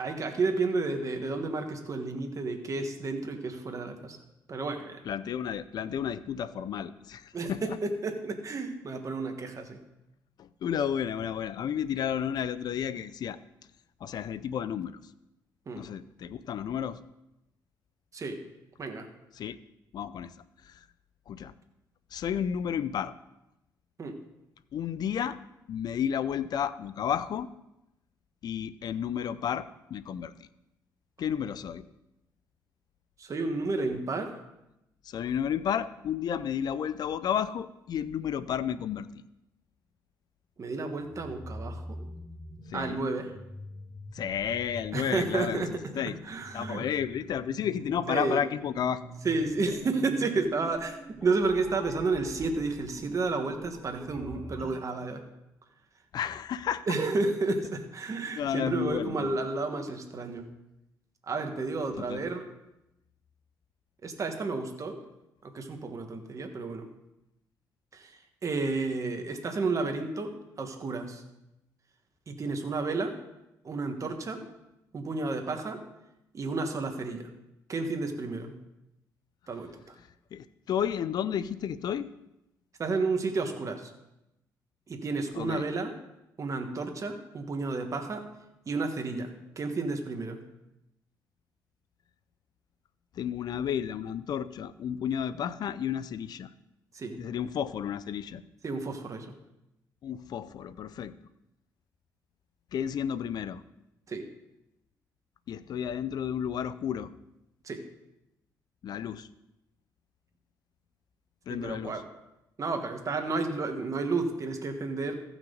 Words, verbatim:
Aquí depende de, de, de dónde marques tú el límite de qué es dentro y qué es fuera de la casa. Pero bueno. Planteo una, planteo una disputa formal. Me voy a poner una queja, sí. Una buena, una buena. A mí me tiraron una el otro día que decía, o sea, es de tipo de números. Mm. No sé, ¿te gustan los números? Sí, venga. Sí, vamos con esa. Escucha, soy un número impar. Mm. Un día me di la vuelta boca abajo y en número par me convertí. ¿Qué número soy? ¿Soy un número impar? Soy un número impar, un día me di la vuelta boca abajo y en número par me convertí. Me di la vuelta boca abajo. Sí. Ah, el nueve. Sí, el nueve, claro, dieciséis. No, ¿viste? Al principio dijiste, no, pará, pará, que es boca abajo. Sí, sí. Sí, estaba... No sé por qué estaba pensando en el siete. Dije, el siete da la vuelta, parece un... Pero luego, ah, vale, vale. No, siempre me voy bueno. como al, al lado más extraño. A ver, te digo otra. A ver... Esta, esta me gustó, aunque es un poco una tontería, pero bueno. Eh, estás en un laberinto a oscuras y tienes una vela, una antorcha, un puñado de paja y una sola cerilla. ¿Qué enciendes primero? Está muy tonta. Estoy, ¿en dónde dijiste que estoy? Estás en un sitio a oscuras y tienes okay. una vela, una antorcha, un puñado de paja y una cerilla. ¿Qué enciendes primero? Tengo una vela, una antorcha, un puñado de paja y una cerilla. Sí. Sería un fósforo, una cerilla. Sí, un fósforo, eso. Un fósforo, perfecto. ¿Qué enciendo primero? Sí. Y estoy adentro de un lugar oscuro. Sí. La luz. Prendo la luz. No, pero está, no, hay, no hay luz, tienes que encender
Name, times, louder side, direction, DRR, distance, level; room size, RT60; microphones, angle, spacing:
voice 1, 0.0-4.2 4.5-5.0 7.3-9.8 15.7-15.8 18.1-18.4 18.8-19.1 24.0-24.2 33.2-34.4 40.6-42.0 42.7-43.3 44.9-46.9 48.1-48.4 49.2-51.0 51.2-55.2 56.9-60.5 61.3-62.4 64.0-65.0 65.4-66.9 67.9-71.2 72.3-73.2 73.6-74.4 74.9-75.8 76.3-77.3 77.7-78.5 79.5-79.9 82.8-83.9 84.9-86.0 86.4-88.3 88.7-90.4 96.9-97.2 98.6-99.4 104.1-104.3 107.6-107.8 111.5-112.0 112.6-115.1, right 3 dB, 45° right, 5 dB, 1.5 m, -31 dB
voice 2, 5.0-7.8 10.4-13.4 14.0-15.0 15.8-17.0 19.3-19.6 19.9-20.3 20.6-20.7 21.3-21.5 22.1-23.1 24.7-25.4 25.7-27.5 28.4-30.3 31.2-31.9 35.0-39.2 42.7-43.0 44.1-45.6 45.9-46.2 46.5-49.0 56.1-56.9 58.4-59.4 62.0-62.3 80.3-82.1 85.3-85.7 93.2-96.5 97.2-98.4 100.0-101.1 102.7-103.6 105.5-107.1 108.8-109.3 111.5-112.0, left 8 dB, 60° left, 16 dB, 0.5 m, -32 dB
sound 1, 41.0-54.7, equal, 5° left, 4.0 m, -46 dB
15.0 x 6.0 x 3.9 m, 0.89 s
supercardioid pair, 70°, 8 cm